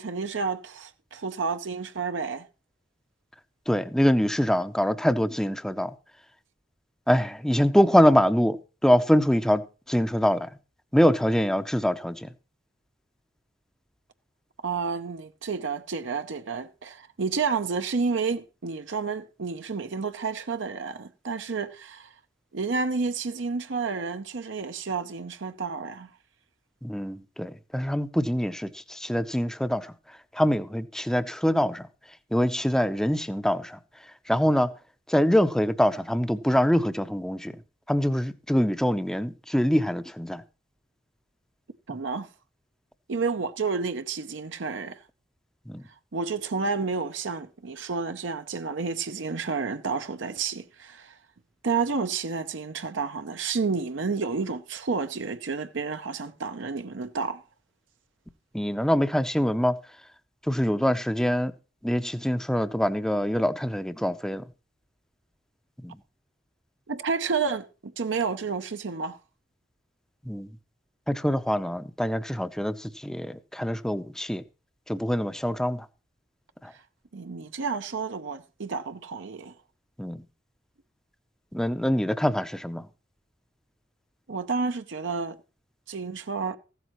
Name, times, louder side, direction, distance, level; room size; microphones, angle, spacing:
voice 1, 0.0-2.5 14.6-22.1 22.5-26.1 41.9-42.3 43.1-45.0 46.1-51.2 51.6-57.4 66.9-69.2 77.1-79.5 84.3-85.4 85.9-86.6, right 4 dB, 70° right, 0.7 m, -30 dB
voice 2, 3.7-5.9 7.1-8.6 8.8-9.6 9.9-10.5 10.9-12.3 26.8-29.9 30.3-31.9 32.3-33.8 34.3-34.7 35.1-37.5 37.9-40.4 45.7-45.8 58.5-59.7 60.5-61.5 61.8-64.4 65.8-66.0 70.3-70.5 71.1-74.4 74.9-75.9 76.6-76.7 80.0-80.2 81.5-82.8, equal, 5° left, 0.6 m, -24 dB
15.0 x 12.5 x 3.0 m
head